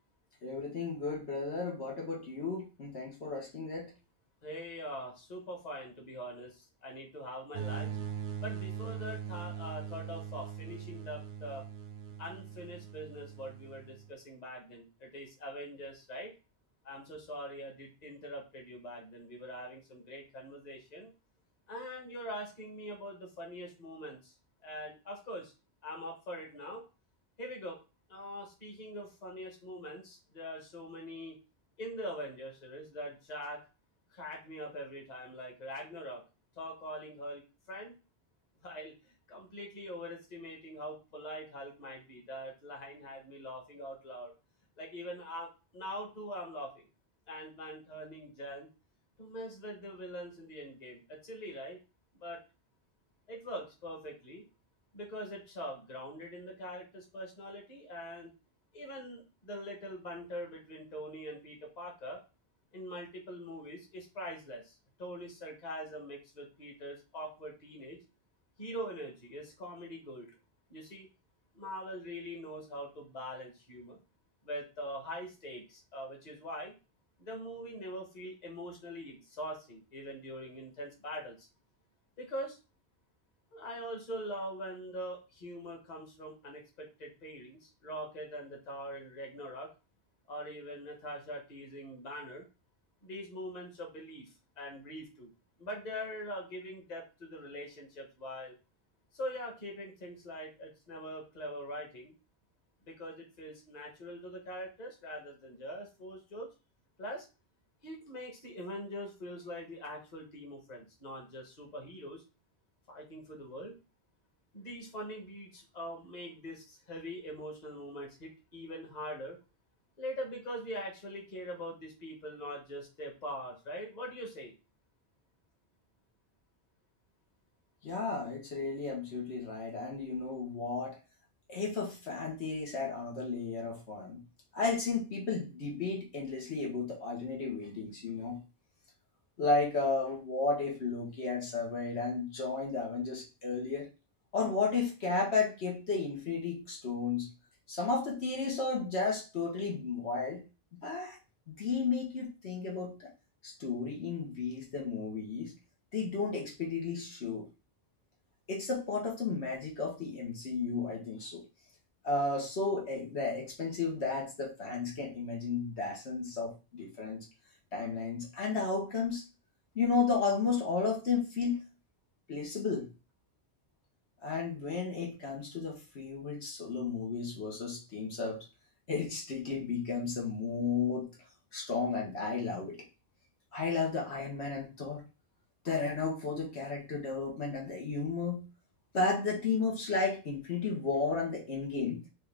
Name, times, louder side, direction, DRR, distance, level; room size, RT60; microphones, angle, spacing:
voice 1, 0.4-3.9 127.8-131.0 131.5-134.2 134.5-138.4 139.4-143.9 144.3-147.3 147.7-150.5 150.7-151.2 151.5-153.1 153.4-155.5 155.9-157.5 158.5-161.4 162.0-167.2 167.7-169.2 169.7-171.6 172.3-172.9 174.2-178.4 178.9-181.1 181.5-182.8 183.5-185.0 185.6-188.5 188.9-192.0, left 4 dB, 80° left, -1 dB, 1.5 m, -33 dB
voice 2, 4.4-7.9 8.4-11.6 12.2-16.3 16.8-21.1 21.7-24.3 24.6-25.5 25.8-26.8 27.4-27.8 28.1-31.4 31.8-33.7 34.1-36.2 36.6-37.4 37.7-37.9 38.6-38.9 39.3-44.3 44.8-46.9 47.3-48.7 49.2-51.8 52.2-52.4 53.3-54.4 54.9-58.3 58.7-62.2 62.7-68.0 68.6-70.3 70.7-71.1 71.5-74.0 74.4-76.7 77.2-81.5 82.2-82.6 83.5-89.7 90.3-92.4 93.0-95.3 95.6-98.6 99.1-102.1 102.8-106.5 107.0-107.3 107.8-112.2 112.9-113.8 114.5-119.4 120.0-124.5, equal, 40° left, 0 dB, 1.2 m, -43 dB
sound 1, 7.5-14.1, right 9 dB, 75° right, 0.9 m, -41 dB
4.8 x 2.5 x 3.4 m, 0.30 s
omnidirectional pair, 1.1 m